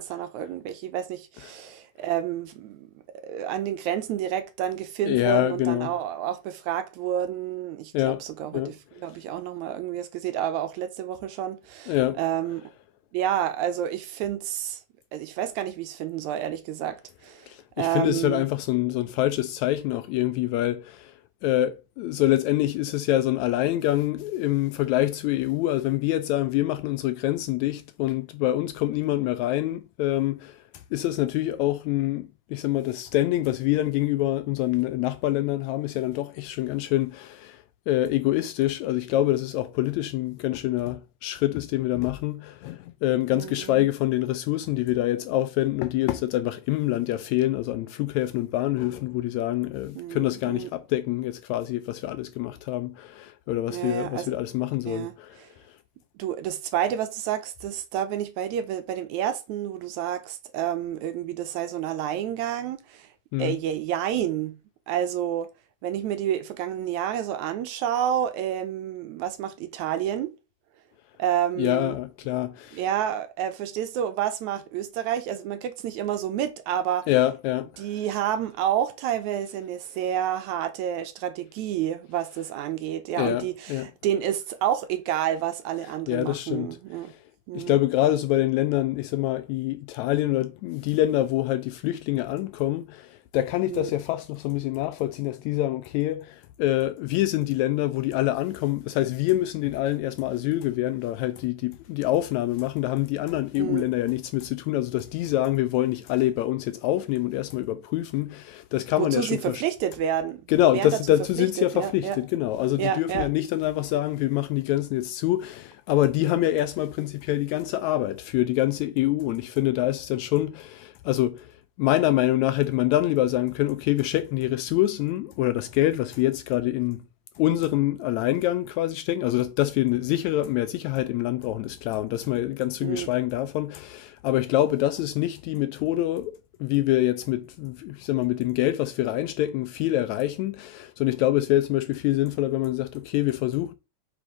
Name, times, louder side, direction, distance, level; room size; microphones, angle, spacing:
voice 1, 0.0-12.6 13.1-14.8 15.1-17.5 17.8-18.5 43.3-43.9 50.0-50.7 53.7-54.3 54.9-55.1 55.4-55.5 56.2-63.1 63.4-64.6 64.9-65.5 65.8-70.3 71.2-72.0 72.7-77.1 77.8-87.1 87.5-87.8 93.7-93.9 103.6-103.8 109.0-110.4 110.7-110.9 111.4-112.2 112.8-113.3 116.2-116.4 132.8-133.1, right 10 dB, 80° right, 2.0 m, -29 dB
voice 2, 5.0-5.9 7.9-8.2 8.5-8.7 11.9-12.2 17.5-21.1 21.4-30.6 30.9-55.4 63.3-63.6 71.6-72.8 77.1-77.9 83.2-83.9 86.1-86.8 87.1-87.2 87.5-109.6 110.5-127.0 127.4-143.7, left 15 dB, 80° left, 1.7 m, -25 dB
8.4 x 4.2 x 3.9 m
omnidirectional pair, 3.6 m